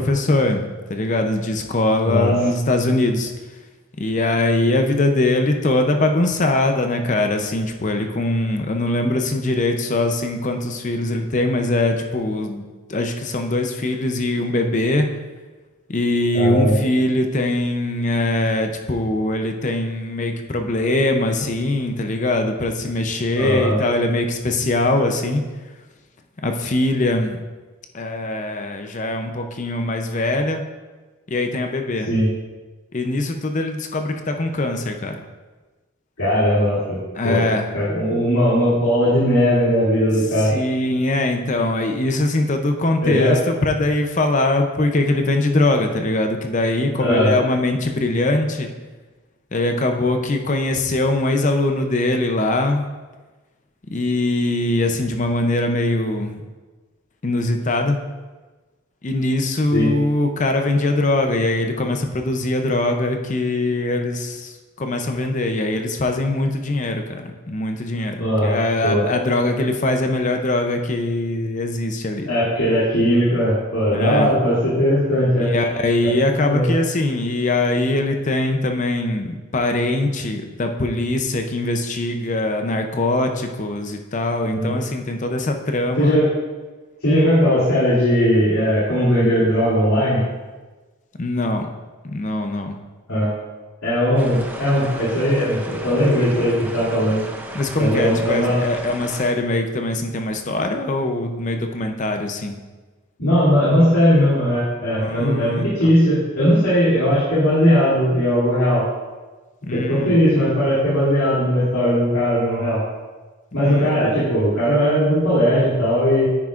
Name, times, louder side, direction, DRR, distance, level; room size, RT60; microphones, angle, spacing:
voice 1, 0.0-3.3 4.0-12.6 12.9-15.1 15.9-25.4 26.4-27.4 27.9-30.6 31.3-32.1 32.9-35.2 37.2-37.7 40.4-48.7 49.5-52.8 53.9-56.4 57.2-58.0 59.0-72.3 73.9-74.4 75.4-86.2 91.2-91.7 92.0-92.8 97.5-102.6 105.0-105.9 109.6-110.2 113.6-114.0, left 2 dB, 35° left, 5 dB, 0.6 m, -22 dB
voice 2, 2.0-2.3 16.3-16.8 23.4-23.8 32.1-32.3 36.2-37.0 37.2-37.4 37.7-40.5 43.0-43.4 47.0-47.3 59.7-59.9 68.2-68.6 68.8-69.0 72.3-75.5 76.4-76.7 84.5-84.7 86.0-86.3 87.0-90.3 93.1-93.3 93.8-97.2 97.8-98.6 103.2-108.8 109.7-112.8 113.5-116.3, equal, 90° left, -11 dB, 2.8 m, -18 dB
sound 1, 94.2-99.3, right 1 dB, 10° right, 0.5 m, -35 dB
9.4 x 9.4 x 2.5 m, 1.3 s
head